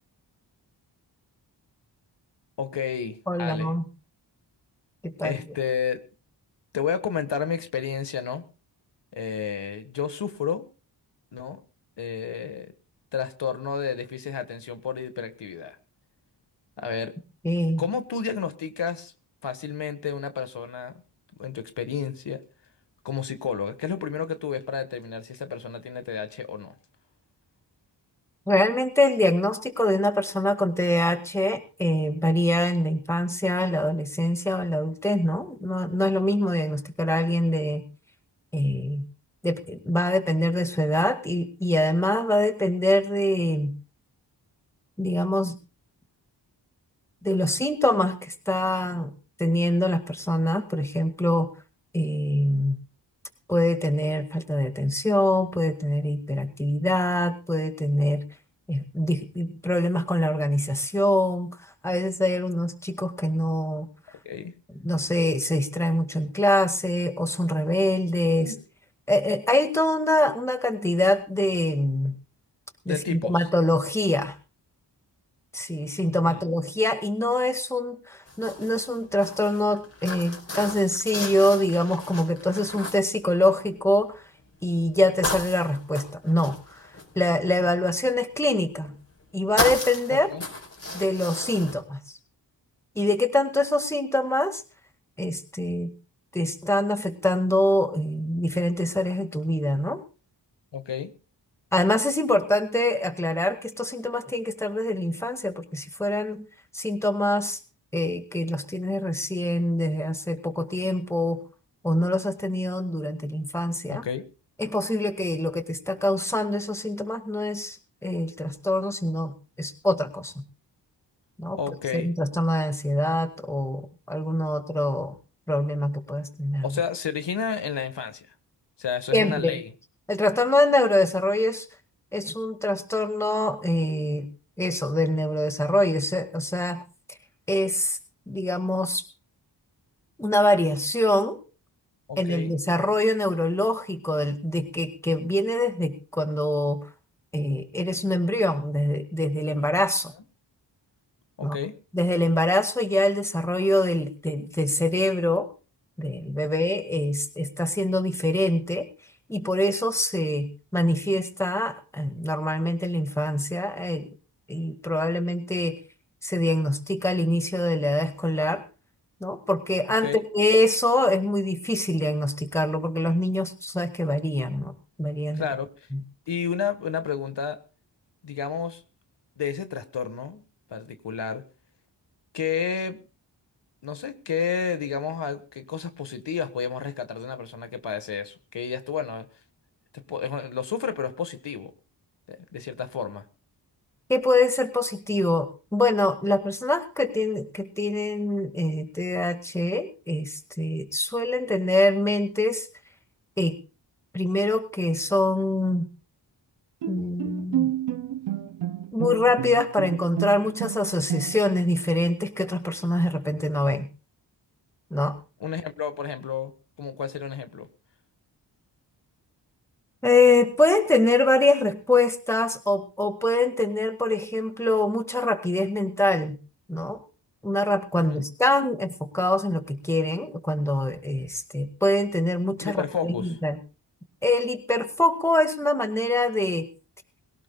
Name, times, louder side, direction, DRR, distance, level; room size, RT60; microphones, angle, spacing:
voice 1, 2.6-3.7 5.2-6.0 6.7-8.4 9.1-10.7 11.3-11.6 12.0-12.7 13.1-15.8 16.8-17.1 17.8-19.1 19.4-21.0 21.4-22.4 23.0-26.7 64.2-64.5 68.4-68.6 72.9-73.3 76.1-76.4 90.1-90.4 100.7-101.1 113.9-114.2 121.5-122.1 126.6-128.3 128.8-129.7 142.1-142.5 151.4-151.7 170.0-170.2 175.4-175.7 176.3-177.6 178.2-178.8 179.4-180.4 180.7-181.4 182.3-183.0 183.8-189.3 189.9-191.7 192.3-193.2 215.4-216.5 216.8-217.7 227.9-228.2 232.6-233.4, left 7 dB, 75° left, 10 dB, 1.6 m, -30 dB
voice 2, 3.3-3.9 5.0-5.4 17.4-17.8 28.5-37.9 38.5-39.0 39.4-43.7 45.0-45.6 47.2-49.1 49.4-51.5 51.9-52.8 53.5-58.2 58.7-61.6 61.8-63.9 64.8-68.5 69.1-72.2 72.9-74.3 75.5-84.2 84.6-86.8 87.2-88.9 89.3-90.3 90.9-92.0 93.0-94.6 95.2-95.9 96.3-100.0 101.7-106.4 106.7-107.6 107.9-111.4 111.8-114.0 114.6-117.8 118.0-120.4 121.4-121.6 121.9-125.1 125.5-126.8 129.1-129.6 130.1-131.7 132.1-134.3 134.6-136.8 137.5-138.0 138.3-139.0 140.2-141.4 142.2-146.8 147.3-150.1 151.4-151.6 151.9-155.5 156.0-158.9 159.3-164.1 164.5-165.8 166.2-168.6 169.2-170.1 170.3-174.7 175.0-175.4 175.9-176.0 194.1-202.7 203.4-203.6 204.1-205.9 206.9-207.7 208.9-213.9 214.9-215.1 220.0-226.4 226.7-227.0 227.4-233.6 234.2-236.7, left 1 dB, 5° left, 8 dB, 2.0 m, -24 dB
sound 1, 78.3-83.9 84.4-84.8 85.2-87.8 88.8-89.2 89.6-91.7, left 2 dB, 35° left, 5.0 m, -33 dB
Bowed string instrument, 206.8-211.7, right 12 dB, 90° right, 0.6 m, -30 dB
21.5 x 17.5 x 2.3 m, 0.34 s
wide cardioid pair, 130°, 43 cm